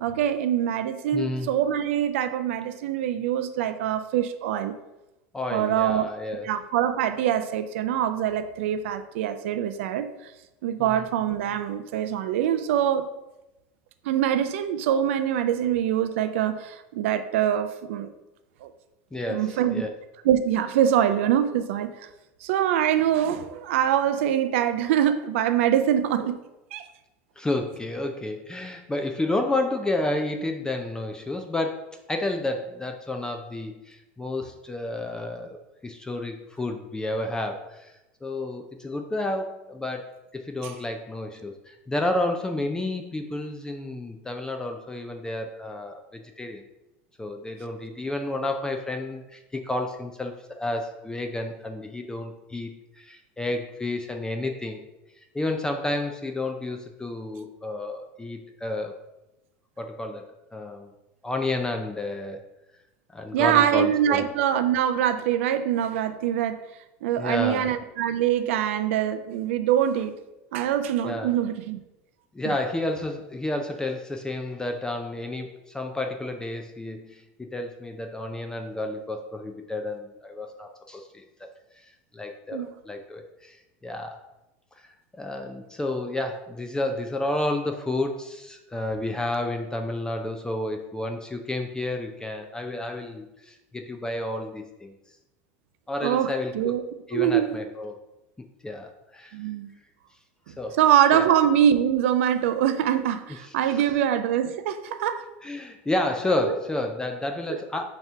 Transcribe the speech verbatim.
Okay, in medicine, Mm. so many type of medicine we use like a fish oil for Oil, a yeah, yeah. yeah for a fatty acids, you know, oxalic three fatty acid we said we got Mm. from them fish only. So in medicine, so many medicine we use like a that uh, f- um, Yes, fish, yeah. fish- yeah fish oil, you know, fish oil. So I know I also eat that by medicine only. Okay, okay. But if you don't want to get, uh, eat it, then no issues. But I tell that that's one of the most uh, historic food we ever have. So it's good to have, but if you don't like, no issues. There are also many peoples in Tamil Nadu also, even they are uh, vegetarian. So they don't eat. Even one of my friend, he calls himself as vegan, and he don't eat egg, fish, and anything. Even sometimes he don't use to uh, eat uh, what to call that, um, onion and uh, and garlic Yeah, in like also. uh, Navratri, right? Navratri, when uh, onion and Yeah, garlic, and uh, we don't eat. I also not yeah, not eat. Yeah. yeah. He also he also tells the same that on any some particular days he he tells me that onion and garlic was prohibited and I was not supposed to eat that, like the like the way. Yeah. And so yeah, these are these are all the foods uh, we have in Tamil Nadu. So if once you came here, you can I will I will get you buy all these things, or else I will cook even at my Okay. home. Yeah. So So order yeah, for me in Zomato, and I'll give you address. yeah, sure, sure. That that will also. Uh,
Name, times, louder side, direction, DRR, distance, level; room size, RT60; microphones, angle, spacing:
voice 1, 0.0-4.7 5.5-6.1 6.4-10.1 10.6-13.1 14.1-18.1 18.6-18.7 19.3-19.8 20.2-21.9 22.4-26.3 26.7-26.9 63.3-66.6 67.0-70.1 70.5-71.8 72.5-72.6 82.5-82.7 96.0-96.8 97.1-97.5 99.3-99.7 100.8-105.3 106.4-106.6 107.5-107.6, right 10 dB, 85° right, 10 dB, 0.4 m, -24 dB
voice 2, 1.1-1.5 5.3-6.5 10.8-11.1 19.1-19.9 27.4-35.6 35.8-46.6 47.2-54.8 55.2-58.9 59.8-60.2 60.5-60.9 61.2-62.4 63.1-64.2 67.2-67.7 71.0-71.4 72.3-81.5 82.1-83.6 83.8-84.2 84.8-84.9 85.1-94.9 95.9-96.7 97.1-98.0 98.6-99.4 100.6-100.8 101.1-101.3 103.4-103.9 105.4-107.8, left 2 dB, 10° left, 4 dB, 0.5 m, -31 dB
5.8 x 2.9 x 5.6 m, 0.97 s
supercardioid pair, 115°, 7 cm